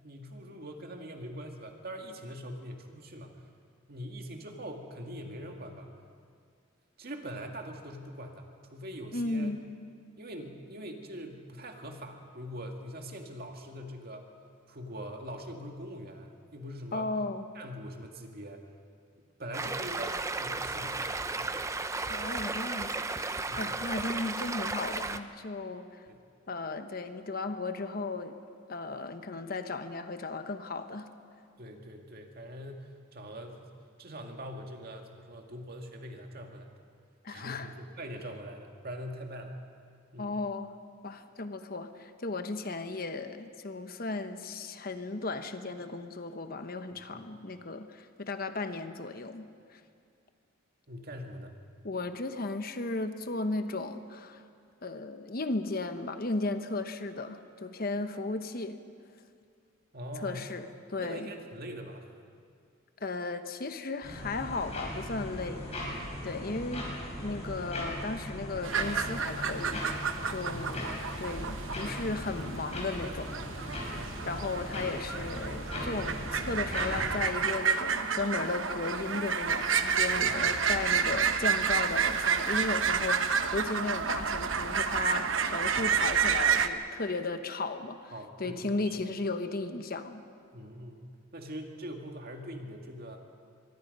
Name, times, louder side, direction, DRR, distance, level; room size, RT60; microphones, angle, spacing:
voice 1, 0.0-3.3 3.9-5.9 7.0-9.5 10.2-14.3 14.7-17.1 17.5-18.6 19.4-21.5 23.5-23.8 26.1-26.2 31.6-33.7 34.0-36.9 37.3-39.6 40.1-40.3 50.9-51.5 59.9-60.5 61.0-62.1 66.1-66.5 70.5-71.0 80.2-80.7 88.1-88.9 90.5-93.2, equal, 50° right, 3 dB, 2.1 m, -43 dB
voice 2, 9.1-9.7 16.9-17.4 22.1-25.9 26.5-28.4 28.7-31.1 37.2-37.7 40.2-40.7 41.0-49.8 51.8-54.4 54.8-58.8 60.2-61.3 63.0-65.6 66.2-66.9 67.2-69.8 70.3-73.8 74.2-88.1 88.4-90.2, left 3 dB, 50° left, 8 dB, 1.0 m, -35 dB
Stream, 19.5-25.2, right 3 dB, 15° right, 0.6 m, -34 dB
sound 1, 64.0-77.1, left 1 dB, 35° left, 6.0 m, -38 dB
sound 2, 68.6-86.7, right 6 dB, 75° right, 1.0 m, -30 dB
24.0 x 23.0 x 5.5 m, 2.3 s
head